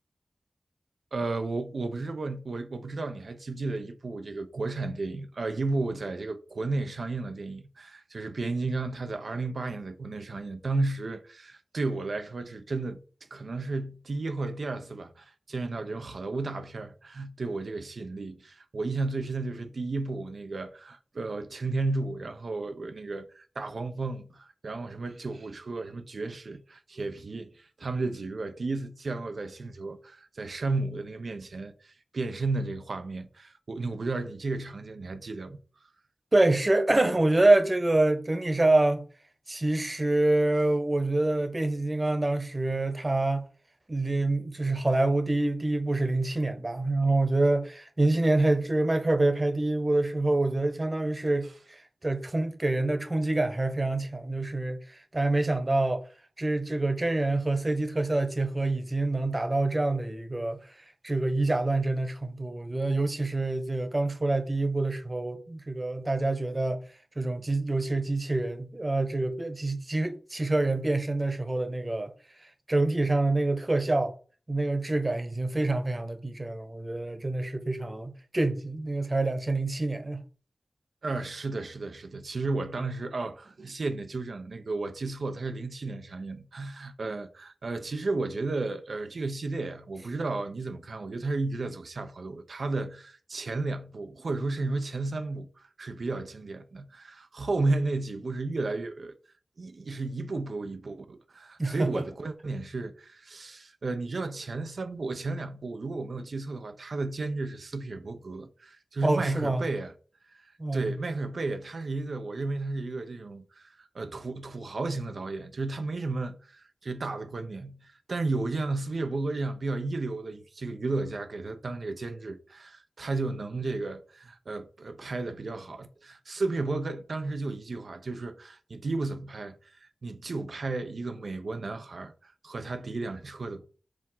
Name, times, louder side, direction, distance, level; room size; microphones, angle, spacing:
voice 1, 1.1-13.0 13.3-35.6 81.0-99.2 99.6-109.9 110.3-133.6, right 3 dB, 75° right, 0.8 m, -33 dB
voice 2, 36.3-39.0 39.5-43.4 43.9-56.0 56.4-66.8 67.2-72.1 72.4-74.1 74.5-80.2 101.6-102.0 109.0-109.6 110.6-110.9, right 2 dB, 30° right, 1.1 m, -26 dB
5.1 x 3.6 x 5.5 m
wide cardioid pair, 70°, 0 cm